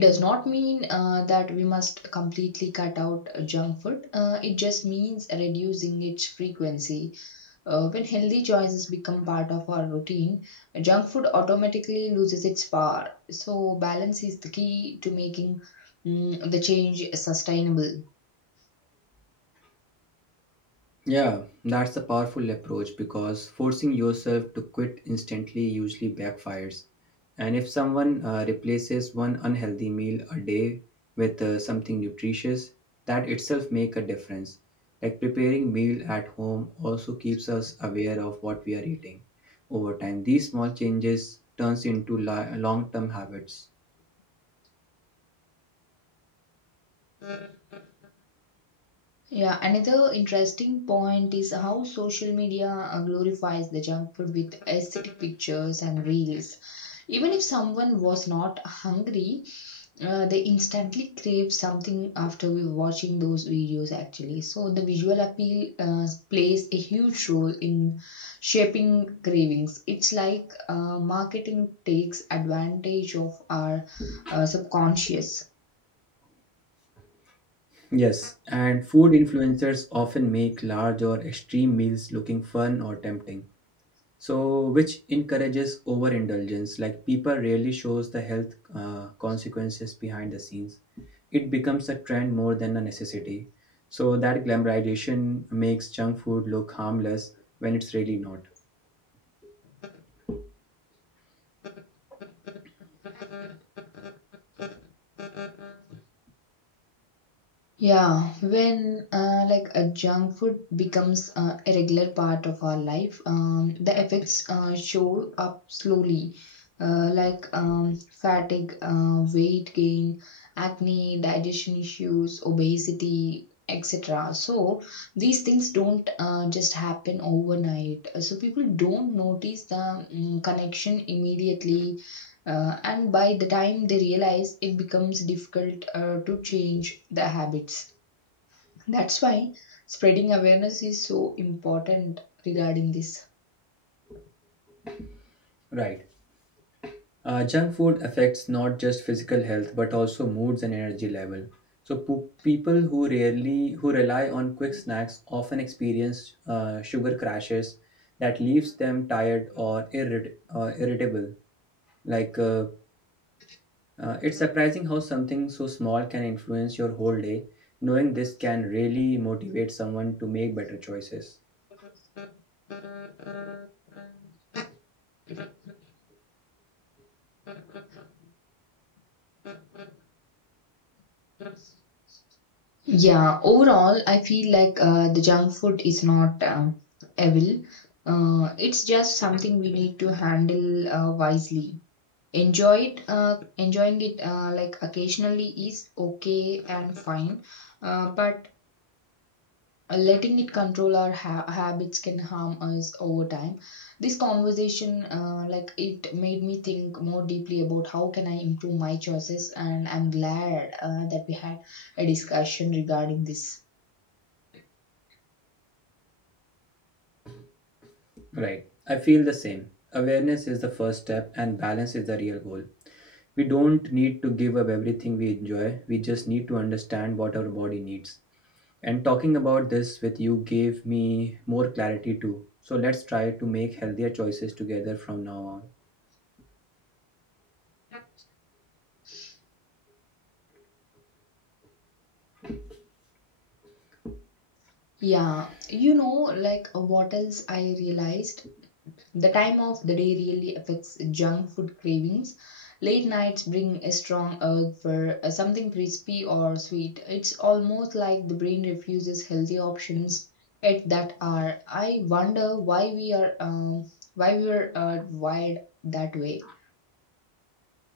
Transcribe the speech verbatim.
Does not mean uh, that we must completely cut out junk food. Uh, it just means reducing its frequency. Uh, when healthy choices become part of our routine, junk food automatically loses its power. So, balance is the key to making mm, the change sustainable. Yeah, that's a powerful approach because forcing yourself to quit instantly usually backfires. And if someone uh, replaces one unhealthy meal a day with uh, something nutritious, that itself make a difference. Like preparing meal at home also keeps us aware of what we are eating. Over time, these small changes turns into li- long-term habits. Yeah, another interesting point is how social media uh, glorifies the junk food with aesthetic pictures and reels. Even if someone was not hungry, uh, they instantly crave something after we watching those videos actually. So the visual appeal uh, plays a huge role in shaping cravings. It's like uh, marketing takes advantage of our uh, subconscious. Yes, and food influencers often make large or extreme meals looking fun or tempting. So which encourages overindulgence, like people rarely shows the health uh, consequences behind the scenes. It becomes a trend more than a necessity. So that glamorization makes junk food look harmless when it's really not. Yeah, when uh, like a junk food becomes uh, a regular part of our life, um, the effects uh, show up slowly, uh, like um, fatigue, uh, weight gain, acne, digestion issues, obesity, et cetera. So these things don't uh, just happen overnight. So people don't notice the mm, connection immediately, uh, and by the time they realize, it becomes difficult uh, to change the habits. That's why spreading awareness is so important regarding this. Right. Uh, junk food affects not just physical health but also moods and energy level. So po- people who rarely who rely on quick snacks often experience uh, sugar crashes that leaves them tired or irrit- uh, irritable. Like uh, uh, it's surprising how something so small can influence your whole day. Knowing this can really motivate someone to make better choices. Yeah, overall, I feel like uh, the junk food is not um, evil. Uh, it's just something we need to handle uh, wisely. Enjoy it, uh, enjoying it uh, like occasionally is okay and fine, uh, but Uh, letting it control our ha- habits can harm us over time. This conversation uh, like it made me think more deeply about how can I improve my choices, and I'm glad uh, that we had a discussion regarding this. Right. I feel the same. Awareness is the first step and balance is the real goal. We don't need to give up everything we enjoy, we just need to understand what our body needs. And talking about this with you gave me more clarity too. So let's try to make healthier choices together from now on. Yeah, you know, like uh, what else I realized? The time of the day really affects junk food cravings. Late nights bring a strong urge for uh, something crispy or sweet. It's almost like the brain refuses healthy options at that hour. I wonder why we are um, why we are uh, wired that way.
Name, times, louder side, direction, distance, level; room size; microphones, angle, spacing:
voice 1, 0.0-18.0 47.2-47.5 49.3-75.4 103.0-103.5 104.0-104.1 104.6-104.7 105.2-105.8 107.8-123.4 123.7-137.9 138.9-142.1 142.4-143.2 154.7-154.8 172.2-172.3 172.7-173.7 174.0-174.3 174.5-174.6 175.3-175.5 177.5-178.0 179.4-179.9 181.4-181.7 182.1-182.2 182.9-186.7 187.2-191.8 192.3-198.5 199.9-213.6 239.1-239.3 245.0-248.3 249.1-260.2 260.6-263.9 264.2-266.4, left 5 dB, 60° left, 0.8 m, -25 dB
voice 2, 21.1-26.8 27.4-30.8 31.2-32.7 33.1-34.5 35.0-39.2 39.7-43.6 74.0-74.4 77.9-83.4 84.2-90.7 91.3-93.4 93.9-97.3 97.6-98.4 100.3-100.4 144.8-145.0 145.7-146.0 146.8-146.9 147.2-151.5 151.9-157.7 158.2-161.3 162.0-162.7 164.0-167.5 167.8-171.3 217.3-217.4 218.3-218.6 218.9-219.7 219.9-228.1 228.8-232.4 232.7-235.6 242.4-242.6 244.0-244.1 266.4-266.5, right 1 dB, ahead, 0.9 m, -26 dB
4.9 x 2.2 x 3.2 m
omnidirectional pair, 1.1 m